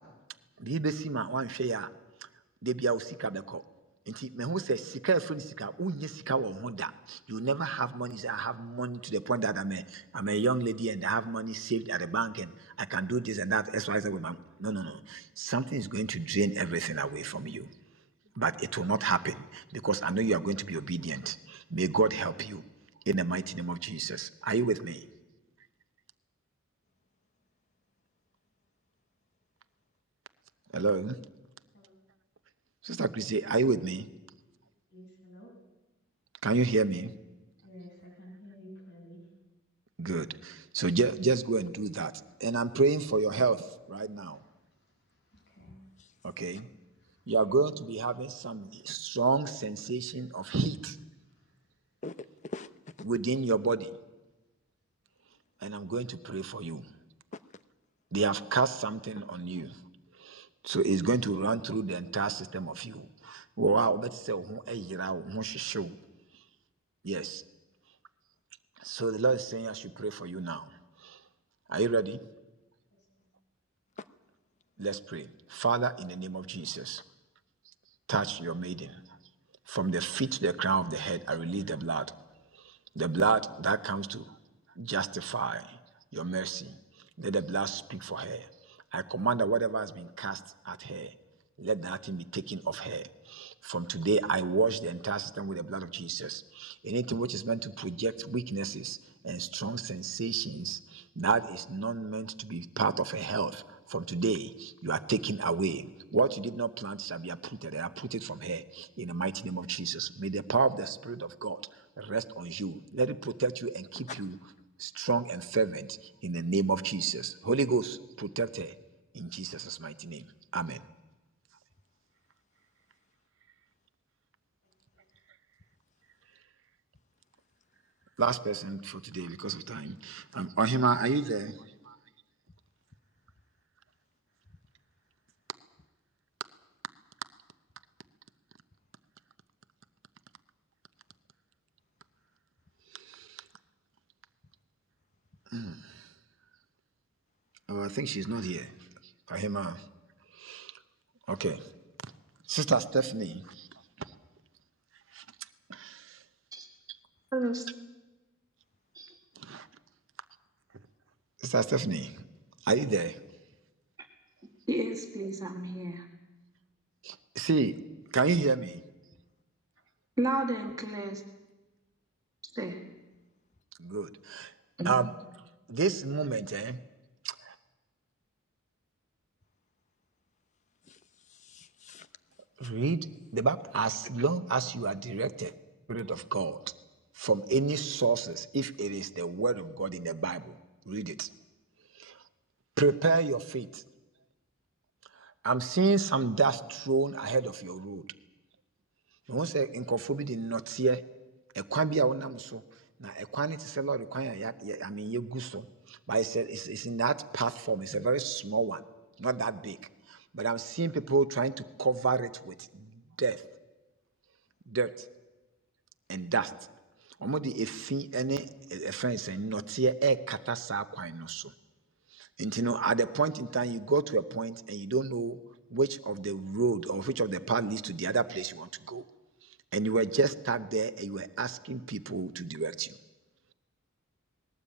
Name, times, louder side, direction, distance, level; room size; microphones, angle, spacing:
voice 1, 0.6-1.9 2.6-3.6 4.1-12.5 12.8-17.7 18.4-22.6 23.1-25.0 30.7-31.2 32.8-34.1 36.4-37.1 40.0-42.1 42.4-44.4 46.2-46.7 47.3-50.9 53.0-53.9 55.6-56.8 58.1-59.8 60.2-65.9 67.0-67.4 68.8-70.7 71.0-71.2 71.7-72.2 74.8-77.0 78.1-79.0 79.7-82.1 83.0-84.4 84.8-85.8 86.1-86.8 87.2-88.5 88.9-90.4 90.6-91.1 91.6-99.0 99.2-103.6 103.9-105.9 106.1-111.6 112.0-114.3 114.8-116.0 116.2-118.7 119.1-120.2 120.5-120.8 128.2-131.5 131.9-132.0 142.9-143.4 145.5-146.0 147.7-148.7 149.3-149.8 150.4-150.7 151.3-151.6 152.5-153.7 155.1-155.2 155.7-156.2 159.4-159.7 161.4-162.2 162.6-163.2 167.0-167.7 168.1-168.8 173.8-174.5 174.8-175.1 175.7-176.8 177.2-177.5 182.6-183.1 183.3-185.5 185.9-186.6 187.2-190.5 190.9-191.3 192.0-192.1 192.8-193.8 195.2-198.0 199.3-201.0 201.5-202.6 203.0-205.7 206.1-208.8 209.2-209.8 210.1-212.9 213.2-213.4 214.7-214.9 216.1-216.5 217.2-221.5 222.2-225.4 225.7-229.0 229.7-232.9, right 4 dB, 70° right, 0.8 m, -30 dB
voice 2, 34.6-35.5 37.6-39.3 42.2-42.7 44.1-47.6 48.7-49.0 51.2-51.5 55.3-55.4 58.4-58.5 73.2-73.3 124.6-125.0, equal, 55° left, 7.0 m, -55 dB
voice 3, 52.0-52.7 53.0-53.1 74.0-74.1 114.0-114.3 180.8-182.1 182.6-182.7 207.9-208.1, left 3 dB, 35° left, 0.8 m, -44 dB
voice 4, 157.3-157.7 159.0-159.1 164.7-166.1 170.2-171.2 172.6-172.8 174.8-174.9, right 1 dB, 15° right, 1.7 m, -32 dB
20.0 x 18.0 x 8.6 m
head